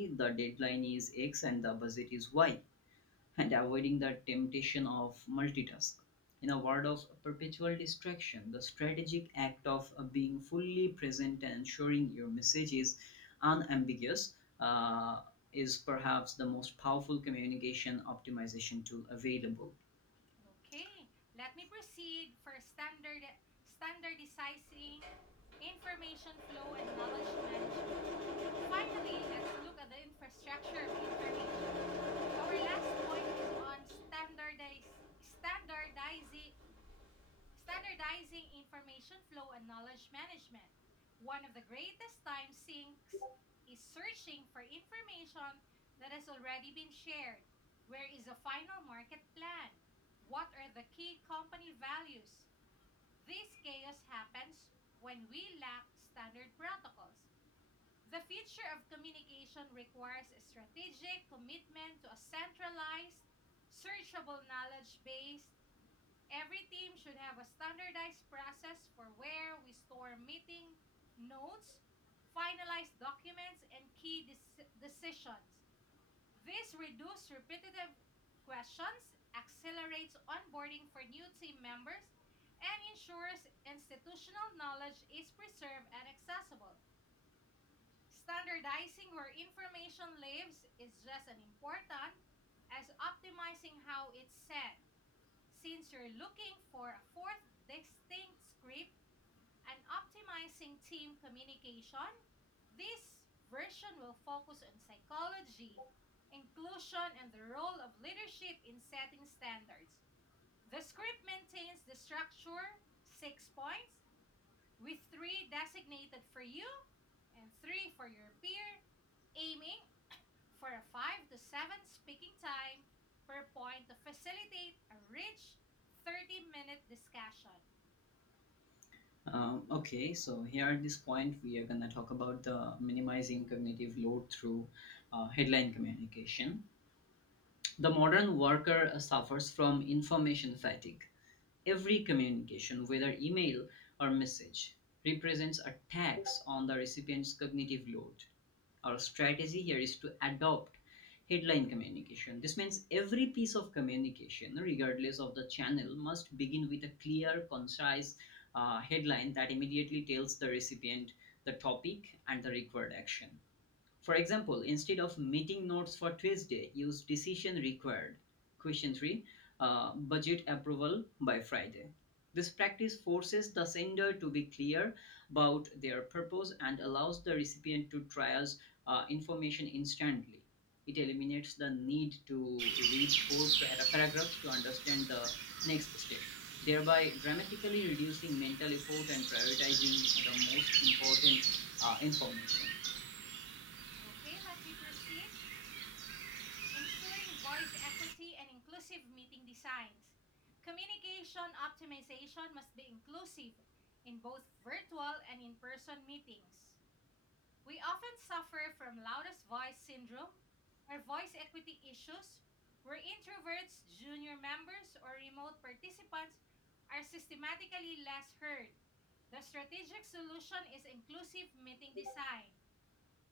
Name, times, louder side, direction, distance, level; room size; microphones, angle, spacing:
voice 1, 0.0-2.6 3.4-5.9 6.4-14.3 14.6-15.2 15.5-19.7 129.2-136.6 137.6-141.0 141.7-144.7 145.0-148.1 148.8-163.4 164.0-168.2 168.6-171.9 172.3-180.4 180.9-186.2 186.6-192.7 222.0-222.1, left 4 dB, 80° left, 0.6 m, -37 dB
voice 2, 20.4-21.1 21.3-23.4 23.7-25.1 25.6-28.1 28.7-31.8 32.4-34.9 35.2-36.5 37.7-40.7 41.2-43.2 43.7-45.6 46.0-47.4 47.9-49.0 49.4-49.8 50.2-52.4 53.2-54.7 55.0-57.1 58.1-63.2 63.7-65.5 66.3-70.7 71.2-71.8 72.3-74.4 74.7-75.5 76.4-78.0 78.4-79.1 79.3-82.1 82.6-86.8 88.1-92.2 92.7-94.8 95.6-97.4 97.6-98.3 98.6-98.8 99.6-102.2 102.7-103.2 103.5-105.8 106.3-109.9 110.7-112.8 113.1-113.9 114.8-116.8 117.3-118.8 119.3-120.2 120.6-122.8 123.3-125.5 126.1-127.6 194.0-195.3 196.7-200.1 200.6-203.5 204.0-206.7 207.7-210.4 210.9-212.4 212.8-216.4 216.9-218.7 219.3-222.6, left 1 dB, ahead, 0.6 m, -50 dB
Engine / Mechanisms, 24.7-34.4 34.7-37.1 37.3-38.0, left 2 dB, 85° right, 1.3 m, -43 dB
sound 1, 182.6-198.1, right 9 dB, 60° right, 0.3 m, -37 dB
4.0 x 2.0 x 2.3 m
head